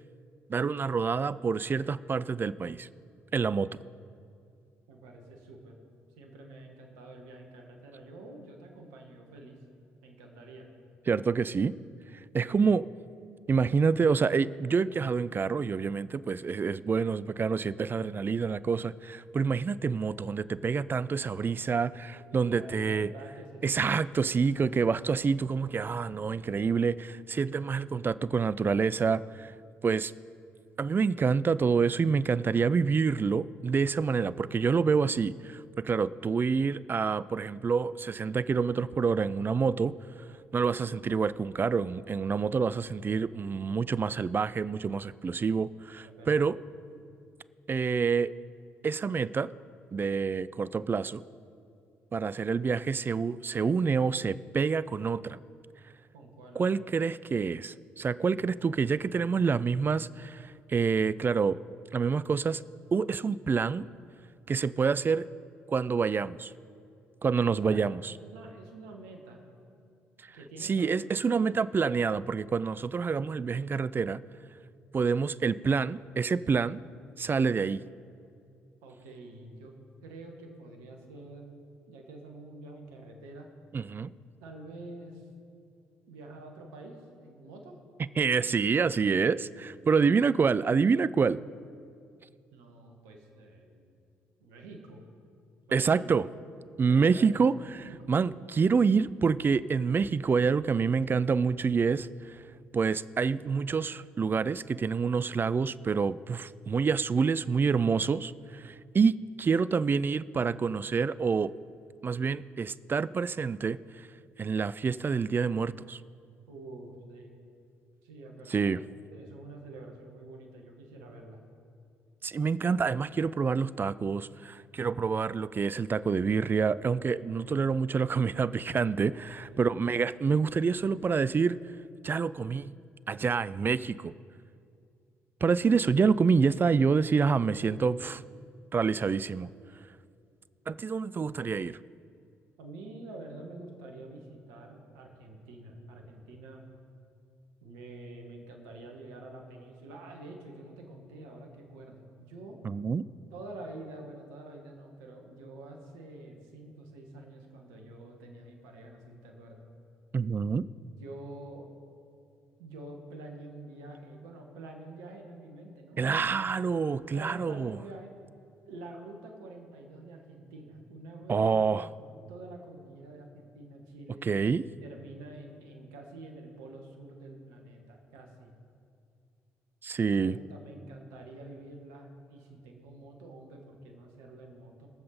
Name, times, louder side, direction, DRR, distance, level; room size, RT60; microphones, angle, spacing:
voice 1, 0.5-2.9 3.3-3.7 11.1-11.7 12.3-12.8 13.5-23.1 23.6-29.5 29.8-30.1 30.8-39.9 40.5-46.6 47.7-48.3 48.8-49.5 49.9-51.2 52.1-55.4 56.6-61.6 61.9-62.6 62.9-63.9 64.5-65.3 65.7-66.5 67.2-68.1 70.3-74.2 74.9-76.8 77.2-77.8 83.7-84.1 88.2-91.4 95.7-96.3 96.8-102.4 102.7-111.5 112.0-114.1 114.4-116.0 118.5-118.8 122.2-131.6 132.0-132.7 133.1-134.1 135.4-138.2 138.7-139.5 140.7-141.8 152.6-153.0 160.1-160.6 166.0-167.8 171.3-171.9 174.2-174.6 179.8-180.4, right 5 dB, 30° right, 18 dB, 0.4 m, -27 dB
voice 2, 4.9-5.8 6.2-9.6 10.0-10.7 12.4-12.6 22.1-23.9 46.0-46.4 56.1-56.8 67.4-69.5 70.3-71.1 78.8-79.7 80.0-81.6 81.9-83.5 84.4-85.3 86.1-87.8 92.5-94.0 94.4-95.0 95.7-96.1 96.9-97.5 97.8-98.0 116.5-117.3 118.0-118.7 119.1-121.4 129.5-129.7 142.6-146.6 147.6-152.6 153.3-159.7 160.9-161.7 162.6-166.0 166.3-166.8 167.1-168.1 168.7-174.2 174.6-178.5 180.0-184.9, right 2 dB, 75° right, 3 dB, 1.7 m, -47 dB
22.5 x 7.6 x 4.1 m, 2.4 s
hypercardioid pair, 45°, 7 cm